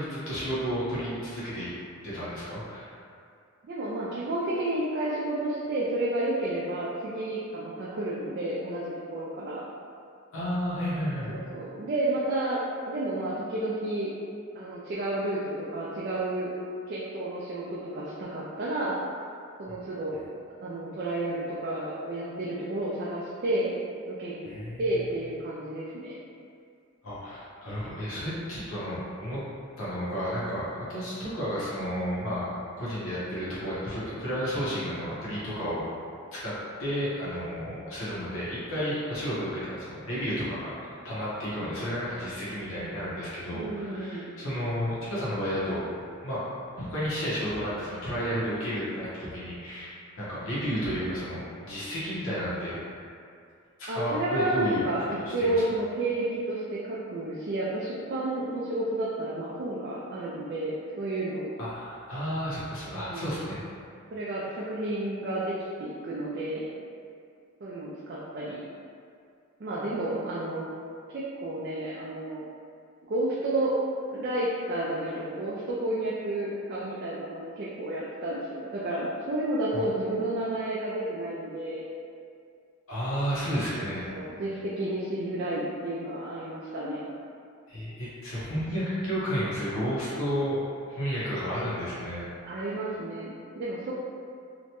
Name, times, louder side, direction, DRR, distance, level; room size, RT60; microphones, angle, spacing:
voice 1, 0.0-1.7 2.0-2.9 10.3-11.3 24.4-25.1 27.0-29.4 29.8-32.4 32.8-35.8 36.3-45.8 46.2-52.8 53.9-55.5 61.6-63.6 79.7-79.8 82.9-84.1 87.7-92.3, equal, 80° left, -10 dB, 0.9 m, -32 dB
voice 2, 3.6-8.8 9.1-9.6 11.3-14.1 14.6-16.5 16.9-18.9 19.6-20.2 20.6-23.7 24.1-24.5 24.8-26.2 43.5-44.4 53.9-55.1 55.3-61.5 62.9-63.3 64.1-66.7 67.6-68.6 69.6-70.7 71.1-72.5 73.1-73.9 74.1-81.8 84.1-87.1 92.4-93.9, right 1 dB, 45° right, -7 dB, 0.3 m, -31 dB
2.9 x 2.2 x 2.8 m, 2.4 s
head